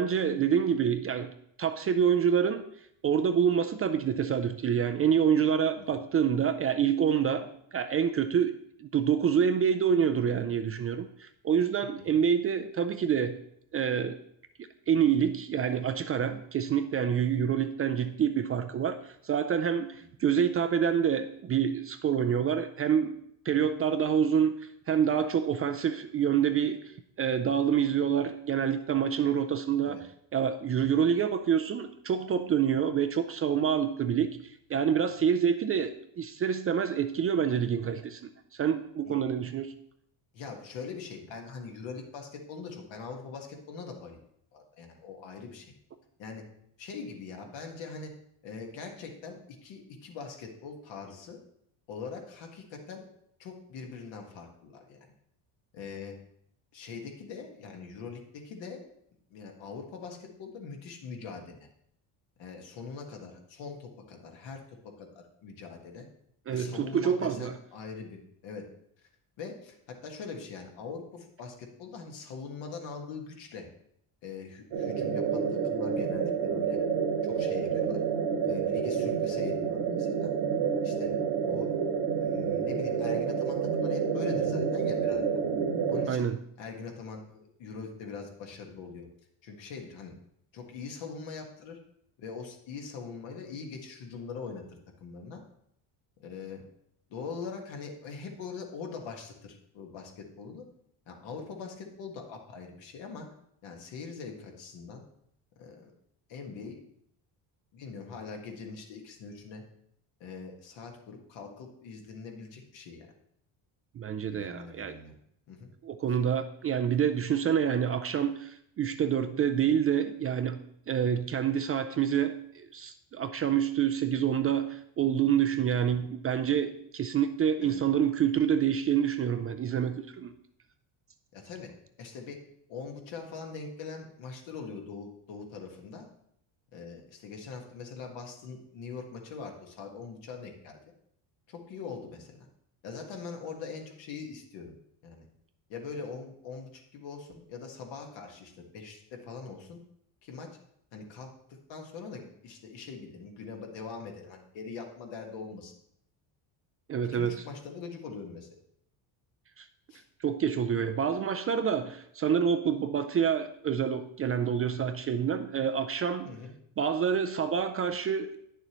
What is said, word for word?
Bence dediğim gibi yani top seviye oyuncuların orada bulunması tabii ki de tesadüf değil yani. En iyi oyunculara baktığında yani ilk onda yani en kötü dokuzu N B A'de oynuyordur yani diye düşünüyorum. O yüzden N B A'de tabii ki de e, en iyilik yani açık ara kesinlikle yani Euroleague'den ciddi bir farkı var. Zaten hem göze hitap eden de bir spor oynuyorlar. Hem periyotlar daha uzun hem daha çok ofensif yönde bir e, dağılım izliyorlar. Genellikle maçın rotasında ya Euroleague'e bakıyorsun çok top dönüyor ve çok savunma ağırlıklı bir lig. Yani biraz seyir zevki de ister istemez etkiliyor bence ligin kalitesini. Sen bu konuda ne düşünüyorsun? Ya şöyle bir şey, ben hani Euroleague basketbolunu da çok, ben Avrupa basketboluna da bayılıyorum. Yani o ayrı bir şey. Yani şey gibi ya, bence hani e, gerçekten iki iki basketbol tarzı olarak hakikaten çok birbirinden farklılar yani. E, şeydeki de yani Euroleague'deki de yani Avrupa basketbolda müthiş mücadele. E, sonuna kadar, son topa kadar, her topa kadar mücadele. Evet, tutku çok fazla. Ayrı bir, evet. Ve hatta şöyle bir şey yani Avrupa basketbolda hani savunmadan aldığı güçle e, hücum yapan takımlar genellikle böyle çok şey yapıyorlar. E, ligi sürklese ediyorlar mesela. İşte o ne bileyim Ergin Ataman takımları hep böyledir zaten ya biraz. Onun için aynen. Ergin Ataman Euroleague'de biraz başarılı oluyor. Çünkü şeydir hani çok iyi savunma yaptırır ve o iyi savunmayla iyi geçiş hücumları oynatır takımlarına. E, doğal olarak hani hep orada, orada başlatır basketbolu. Yani Avrupa basketbolu da apayrı bir şey ama yani seyir zevk açısından e, N B A bilmiyorum hala gecenin işte ikisine üçüne e, saat kurup kalkıp izlenebilecek bir şey yani. Bence de ya. Yani hı hı. O konuda yani bir de düşünsene yani akşam üçte dörtte değil de yani e, kendi saatimize akşamüstü sekiz onda olduğunu düşün yani. Bence kesinlikle insanların kültürü de değişeceğini düşünüyorum ben, izleme kültürünün. Ya tabii işte bir on buçuğa falan denk gelen maçlar oluyor doğu, doğu tarafında. Ee, işte geçen hafta mesela Boston New York maçı vardı, saat on buçuğa denk geldi. Çok iyi oldu mesela. Ya zaten ben orada en çok şeyi istiyorum yani. Ya böyle on buçuk gibi olsun ya da sabaha karşı işte beşte falan olsun ki maç hani kalktıktan sonra da işte işe gidelim, güne devam edelim. Hani geri yatma derdi olmasın. Evet İki evet. Maçlarda gıcık oluyorum mesela. Çok geç oluyor ya. Bazı maçlar da sanırım o batıya özel gelen de oluyor saat şeyinden. Ee, akşam hı hı. Bazıları sabaha karşı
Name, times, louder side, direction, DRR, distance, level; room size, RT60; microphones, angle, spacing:
voice 1, 0.0-1.3 1.6-2.6 3.0-7.5 7.7-8.5 8.8-13.4 13.7-14.2 14.9-23.2 23.5-24.5 24.9-26.8 27.2-30.0 30.3-34.3 34.7-38.2 38.6-39.7 66.5-67.5 86.1-86.4 114.0-115.0 115.8-120.6 120.9-130.3 156.9-157.4 159.6-159.7 160.2-166.3 166.8-168.4, right 8 dB, 30° right, 8 dB, 0.4 m, -27 dB
voice 2, 40.3-44.2 44.5-45.7 46.2-46.4 46.8-48.1 48.4-51.4 51.9-53.1 53.4-55.1 55.7-56.2 56.7-58.9 59.3-61.7 62.4-66.1 66.5-68.7 69.4-73.7 74.2-76.8 77.2-78.0 78.4-80.3 80.8-81.1 81.5-81.7 82.2-85.2 85.9-86.3 86.6-89.1 89.4-90.1 90.5-91.8 92.2-95.4 96.2-96.6 97.1-100.6 101.1-103.3 103.6-105.0 105.6-105.9 106.3-106.8 107.7-109.6 110.2-113.1 114.3-115.2 115.5-115.7 125.5-125.7 127.6-127.8 131.3-131.7 132.0-132.4 132.7-136.1 136.7-140.8 141.5-142.5 142.8-144.7 145.0-145.3 145.7-149.8 150.2-150.5 150.9-151.3 151.7-155.7 157.1-158.5 159.9-160.0 166.2-166.5, left 5 dB, 65° left, 2 dB, 1.6 m, -42 dB
sound 1, 74.7-86.1, right 6 dB, 55° right, 1.3 m, -29 dB
9.6 x 6.8 x 3.0 m, 0.72 s
cardioid pair, 105°, 47 cm